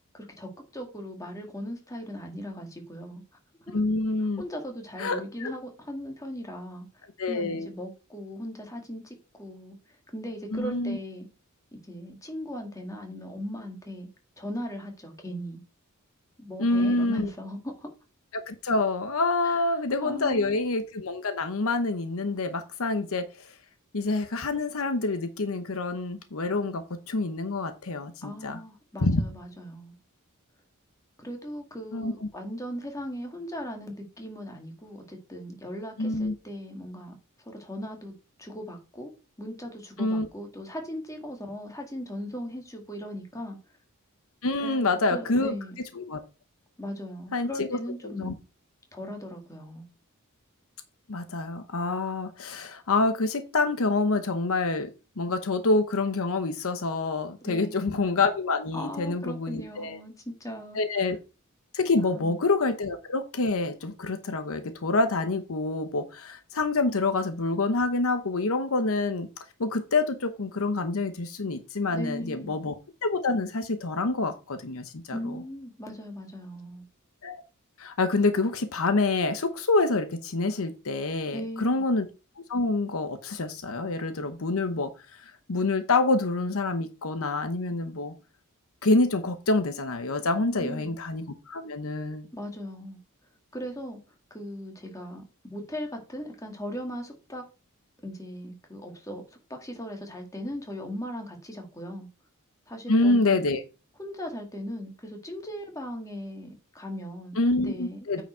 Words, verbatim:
그렇게 적극적으로 말을 거는 스타일은 아니라 가지고요. 음. 혼자서도 잘 놀긴 하고 하는 편이라 그냥 이제 네. 먹고 혼자 사진 찍고 근데 이제 그럴 음. 때 이제 친구한테나 아니면 엄마한테 전화를 하죠 괜히. "뭐 해?" 음. 이러면서. 아 그쵸. 아 근데 혼자 아. 여행의 그 뭔가 낭만은 있는데 막상 이제 이제 그 하는 사람들이 느끼는 그런 외로움과 고충이 있는 것 같아요 진짜. 아 맞아요, 맞아요. 그래도 그 아. 완전 세상에 혼자라는 느낌은 아니고 어쨌든 음. 연락했을 때 뭔가 서로 전화도 주고받고 문자도 음. 주고받고 또 사진 찍어서 사진 전송해 주고 이러니까 음 어 맞아요. 그 그 네. 그게 좋은 것 같아요. 맞아요. 사진 그럴 찍어서 때는 보내고. 좀 덜하더라고요. 맞아요. 아. 아 그 식당 경험은 정말 뭔가 저도 그런 경험이 있어서 되게 네. 좀 공감이 많이 아 되는 부분인데 그렇군요. 진짜 네. 특히 뭐 아. 먹으러 갈 때가 그렇게 좀 그렇더라고요. 이렇게 돌아다니고 뭐 상점 들어가서 물건 확인하고 뭐 이런 거는 뭐 그때도 쪼끔 그런 감정이 들 수는 있지만은 이제 네. 뭐 먹을 때보다는 사실 덜한 것 같거든요 진짜로. 음 맞아요, 맞아요. 네. 아 근데 그 혹시 밤에 숙소에서 이렇게 지내실 때 그런 네. 거는 좀 무서운 거 없으셨어요? 예를 들어 문을 뭐 문을 따고 들어오는 사람이 있거나 아니면은 뭐 괜히 좀 걱정되잖아요 여자 혼자 여행 음. 다니고 그러면은. 맞아요. 그래서 그 제가 모텔 같은 약간 저렴한 숙박 인제 그 업소 숙박 시설에서 잘 때는 저희 엄마랑 같이 잤고요. 사실 음 저는 네네. 혼자 잘 때는 그래서 찜질방에 가면 음 네. 네. 몇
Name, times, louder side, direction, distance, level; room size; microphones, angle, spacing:
voice 1, 0.1-3.2 3.7-3.8 4.4-9.8 10.1-11.3 11.9-14.1 14.4-15.6 16.4-17.9 19.4-19.7 20.0-20.6 28.2-29.9 31.2-38.1 38.4-39.1 39.4-43.6 44.6-45.8 46.8-48.3 48.9-49.9 57.4-58.0 58.7-60.8 62.0-62.4 71.9-72.5 75.1-76.8 81.3-81.9 90.5-90.9 92.3-93.0 93.5-94.0 94.3-97.5 98.0-102.1 102.7-103.4 104.0-107.4 107.6-108.2, equal, 15° left, 2.0 m, -38 dB
voice 2, 3.7-4.4 5.0-5.5 7.2-7.7 10.5-11.0 16.6-17.3 18.3-23.5 23.9-28.6 29.0-29.2 31.9-32.3 36.0-36.3 40.0-40.3 44.4-45.5 46.0-46.2 47.3-47.8 48.0-48.3 51.1-54.9 55.2-60.0 60.7-61.2 61.7-69.3 69.6-72.7 73.0-75.4 77.2-77.4 77.8-82.1 82.5-88.1 88.8-92.3 102.9-103.6 107.4-108.2, left 3 dB, 70° left, 0.9 m, -27 dB
9.1 x 5.1 x 4.4 m
head